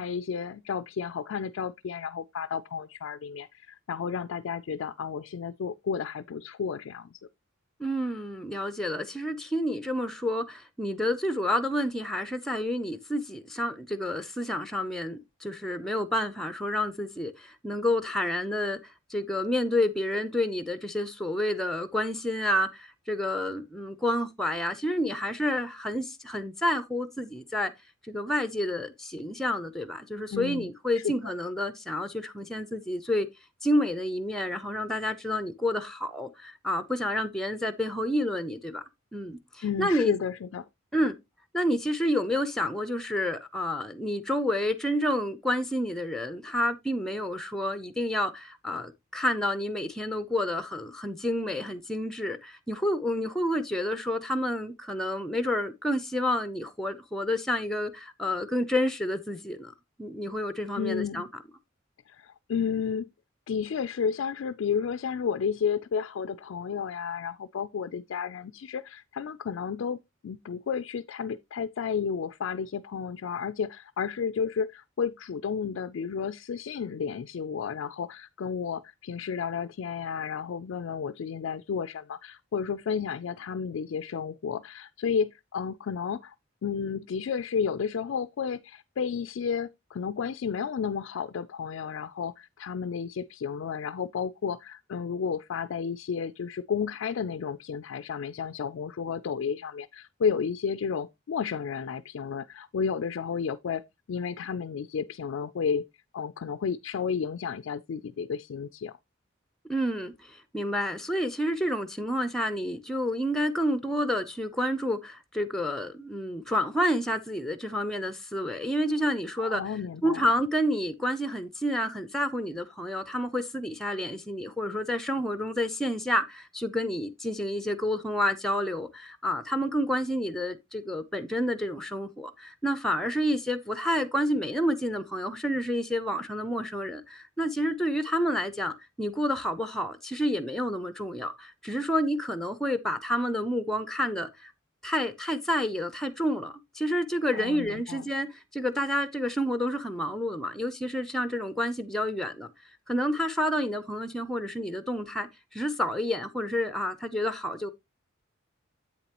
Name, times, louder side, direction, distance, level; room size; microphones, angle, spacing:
voice 1, 0.0-7.2 30.3-31.0 39.6-40.7 60.8-61.3 62.1-63.1 63.5-86.3 86.6-103.8 104.1-105.8 106.1-109.0 119.4-120.2 147.3-148.1, left 6 dB, 70° left, 0.4 m, -32 dB
voice 2, 7.8-27.7 28.1-33.3 33.6-38.8 39.1-40.1 40.9-41.1 41.5-59.7 60.0-61.3 109.7-119.6 120.0-144.5 144.8-152.5 152.9-157.7, left 1 dB, ahead, 0.6 m, -29 dB
8.2 x 6.9 x 2.9 m
head